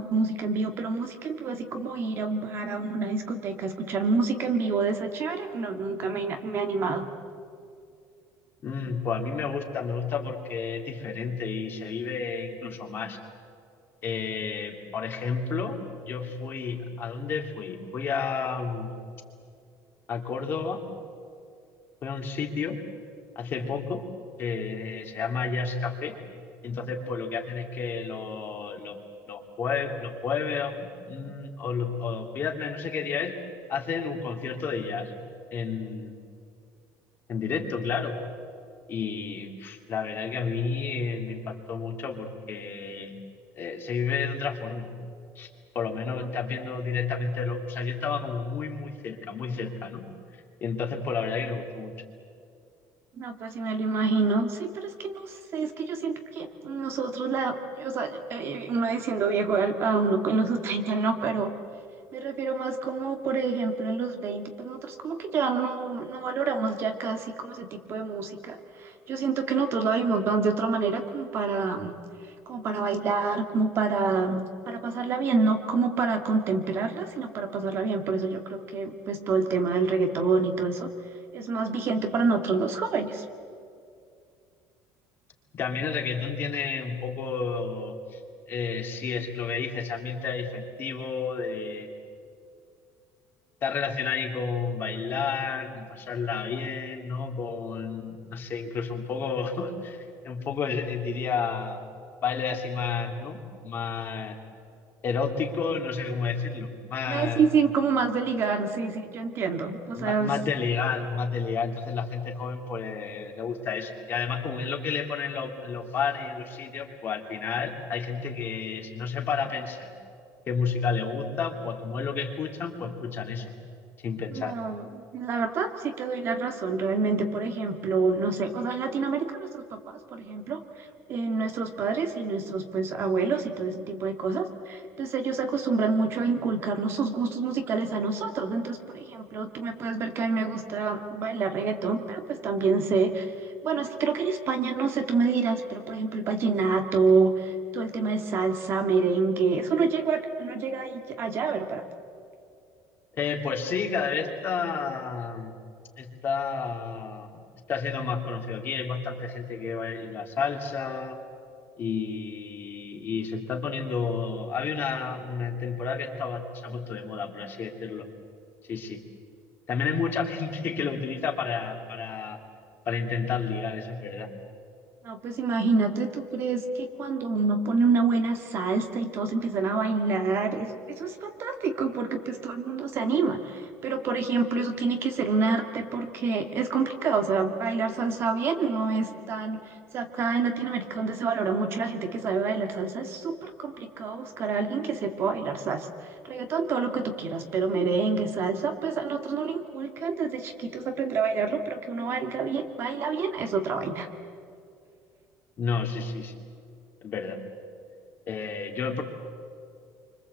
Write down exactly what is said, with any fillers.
música en vivo, pero música en vivo así como ir a un bar, a una discoteca, escuchar música en vivo de esa chévere, no, nunca me, he na- me he animado. Mm, pues a mí me gusta, me gusta porque es diferente y se vive incluso más. Eh, por ejemplo, yo fui, ¿a dónde fui? Fui a, a Córdoba, fui a un sitio hace poco que se llama Jazz Café. Entonces, pues lo que hacen es que los, los, los jue- los jueves mm, o, los, o los viernes, no sé qué día es, hacen un concierto de jazz en, en directo, claro. Y pf, la verdad que a mí eh, me impactó mucho porque eh, se vive de otra forma. Por lo menos estás viendo directamente lo, o sea, yo estaba como muy, muy cerca, muy cerca, ¿no? Y entonces, pues la verdad que me gustó mucho. No, pues sí me lo imagino. Sí, pero es que no sé, es que yo siento que nosotros la, o sea, eh, uno diciendo viejo al- a uno con los sus treinta no, pero me refiero más como, por ejemplo, en los veinte pues nosotros como que ya no, no valoramos ya casi como ese tipo de música. Yo siento que nosotros la vimos más de otra manera como para, como para bailar, como para, para pasarla bien, no como para contemplarla, sino para pasarla bien. Por eso yo creo que pues todo el tema del reggaetón y todo eso es más vigente para nosotros los jóvenes. También el reggaetón tiene un poco, eh, sí es lo que dices, ambiente ahí festivo, de estar relacionado ahí con bailar, con pasarla bien, ¿no? Con, no sé, incluso un poco, un poco eh, diría baile así más, ¿no? Más erótico, no sé cómo decirlo, No, más, sí, sí, como más de ligar, sí, sí, yo entiendo. O más, sea, más es- de ligar, más de ligar. Entonces la gente joven pues le gusta eso. Y además como es lo que le ponen en los, en los bares y en los sitios, pues al final hay gente que si no se para a pensar qué música le gusta, pues como es lo que escuchan, pues escuchan eso, sin pensar. no, la verdad, sí te doy la razón. Realmente, por ejemplo, no sé, o sea, en Latinoamérica nuestros papás, por ejemplo, eh, nuestros padres y nuestros, pues, abuelos y todo ese tipo de cosas, entonces ellos se acostumbran mucho a inculcarnos sus gustos musicales a nosotros. Entonces, por ejemplo, tú me puedes ver que a mí me gusta bailar reggaetón, pero pues también sé, bueno, es que creo que en España, no sé, tú me dirás, pero por ejemplo, el vallenato, todo el tema de salsa, merengue, eso no llega, no llega ahí, allá, ¿verdad? Eh, pues sí, cada vez está, está, está siendo más conocido aquí. Hay bastante gente que baila salsa y, y se está poniendo. Hay una, una temporada que estaba, se ha puesto de moda, por así decirlo. Sí, sí. También hay mucha gente que lo utiliza para, para, para intentar ligar, eso es verdad. No, pues imagínate, ¿tú crees que cuando uno pone una buena salsa y todos empiezan a bailar, eso, eso es fantástico porque pues todo el mundo se anima? Pero por ejemplo, eso tiene que ser un arte porque es complicado, o sea, bailar salsa bien no es tan, o sea, acá en Latinoamérica donde se valora mucho la gente que sabe bailar salsa, es súper complicado buscar a alguien que sepa bailar salsa. Reggaetón, todo lo que tú quieras, pero merengue, salsa, pues a nosotros no le inculcan desde chiquitos aprender a bailarlo, pero que uno baila bien, baila bien es otra vaina. No, sí, sí, sí, es verdad. Eh, yo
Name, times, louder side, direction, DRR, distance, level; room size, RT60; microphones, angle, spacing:
voice 1, 0.0-7.1 53.2-61.5 62.1-71.9 72.5-80.9 81.3-83.3 107.1-110.3 124.3-151.8 175.0-204.1, right 4 dB, 40° right, 6 dB, 1.8 m, -27 dB
voice 2, 8.6-13.2 14.0-18.9 20.1-20.8 22.0-22.8 23.4-24.0 24.4-26.1 26.6-29.0 29.3-33.3 33.7-35.1 35.5-36.1 37.3-38.2 38.9-43.1 43.6-44.9 45.4-45.5 45.7-50.1 50.6-51.9 85.5-88.2 88.5-91.9 93.6-101.8 102.2-104.4 105.0-107.5 110.0-119.9 120.5-123.5 124.0-124.5 153.1-155.5 156.0-157.4 157.7-161.2 161.8-168.0 168.7-169.0 169.7-172.4 172.9-174.3 205.6-206.3 207.0-207.4 208.3-209.0, left 5 dB, 35° left, 3 dB, 2.6 m, -31 dB
29.0 x 25.0 x 8.1 m, 2.4 s
cardioid pair, 170°, 7 cm